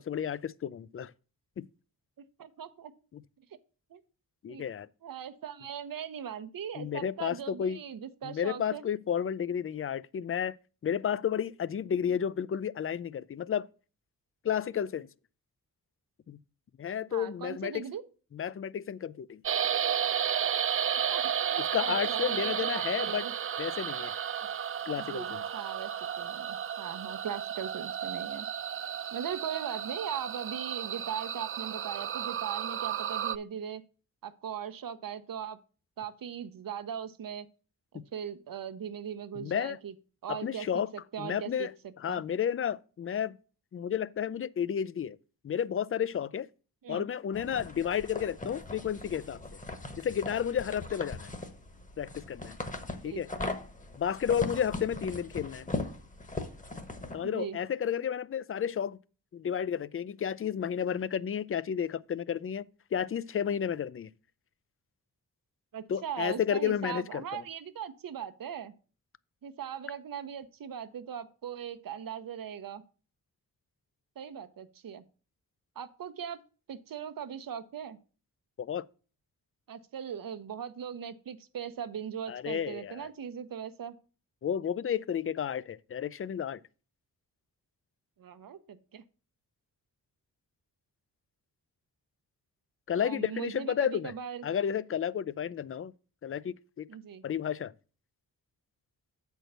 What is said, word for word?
सबसे बड़ी आर्टिस्ट तुम हो मतलब। ठीक है यार। ऐसा मैं मैं नहीं मानती, मेरे सबका पास जो तो कोई भी जिसका मेरे शौक पास है। कोई फॉर्मल डिग्री नहीं है आर्ट की। मैं मेरे पास तो बड़ी अजीब डिग्री है जो बिल्कुल भी अलाइन नहीं करती, मतलब क्लासिकल सेंस। मैं तो हाँ, कौन सी mathematics degree? Mathematics and computing, उसका आर्ट से अच्छा लेना देना है बट वैसे नहीं है क्लासिकल हाँ सेंस। हाँ वैसे तो नहीं है, हाँ हाँ क्लासिकल सेंस में नहीं है। मगर कोई बात नहीं, आप अभी गिटार का आपने बताया तो गिटार में क्या पता धीरे धीरे आपको और शौक आए तो आप काफी ज्यादा उसमें फिर धीमे धीमे घुस मैं जाए कि और अपने क्या सीख शौक सकते हैं और मैं क्या अपने सीख सकते हाँ हैं। मेरे ना मैं मुझे लगता है मुझे एडीएचडी है। मेरे बहुत सारे शौक है और मैं हम्म उन्हें ना डिवाइड करके रखता हूँ फ्रीक्वेंसी के हिसाब से। जैसे गिटार मुझे हर हफ्ते बजाना है, प्रैक्टिस करना है, ठीक जी है। बास्केटबॉल मुझे हफ्ते में तीन दिन खेलना है, समझ रहे हो। जी ऐसे कर करके मैंने अपने सारे शौक डिवाइड कर रखे हैं कि क्या चीज महीने भर में करनी है, क्या चीज एक हफ्ते में करनी है, क्या चीज छह महीने में करनी है। तो अच्छा ऐसे उसका करके मैं मैनेज हिसाब, करता हाँ हूँ। ये भी तो अच्छी बात है, हिसाब रखना भी अच्छी बात है, तो आपको एक अंदाजा रहेगा। सही बात है, अच्छी है। आपको क्या पिक्चरों का भी शौक है? बहुत। आजकल अ, बहुत लोग नेटफ्लिक्स पे ऐसा बिंज वॉच अरे करते रहते हैं ना यार चीजें, तो वैसा। वो वो भी तो एक तरीके का आर्ट है, डायरेक्शन इज आर्ट। हाँ हाँ तब क्या। कला की तो डेफिनेशन मुझे भी पता है कभी तुम्हें? कभार अगर जैसे कला को डिफाइन करना हो, कला की एक जी परिभाषा,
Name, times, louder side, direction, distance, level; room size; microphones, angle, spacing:
voice 1, 0.1-1.1 1.6-1.7 3.1-3.2 4.4-4.9 6.8-7.8 8.2-10.6 10.8-13.7 14.4-15.1 16.3-16.4 16.8-17.8 18.3-19.4 21.7-23.2 23.6-24.1 24.9-25.4 37.9-38.0 39.4-39.8 40.3-40.9 41.2-41.7 42.0-43.4 43.7-45.2 45.4-46.5 46.9-49.4 50.0-51.3 52.0-52.6 53.0-53.3 54.0-55.7 57.1-59.0 59.3-64.1 65.9-67.4 78.6-78.9 82.3-83.1 84.4-86.6 92.9-94.1 94.4-95.9 96.2-96.9 97.2-97.7, left 8 dB, 40° left, 0.4 m, -32 dB
voice 2, 2.4-2.9 3.4-3.5 3.9-4.0 4.5-4.6 5.0-8.8 17.1-18.0 21.1-23.3 25.0-25.9 26.2-28.5 29.1-33.8 34.2-35.6 36.0-37.5 38.1-39.9 40.2-40.8 41.1-42.2 46.8-47.1 53.0-53.2 57.2-57.6 65.7-68.7 69.4-72.8 74.2-75.0 75.8-76.4 76.7-78.0 79.7-84.0 88.2-89.0 92.9-94.5 96.9-97.2, right 8 dB, 70° right, 0.8 m, -39 dB
sound 1, 19.4-33.4, right 9 dB, 40° right, 0.4 m, -33 dB
sound 2, 47.3-57.2, left 2 dB, 20° left, 1.2 m, -39 dB
7.8 x 4.5 x 6.6 m
cardioid pair, 90°, 35 cm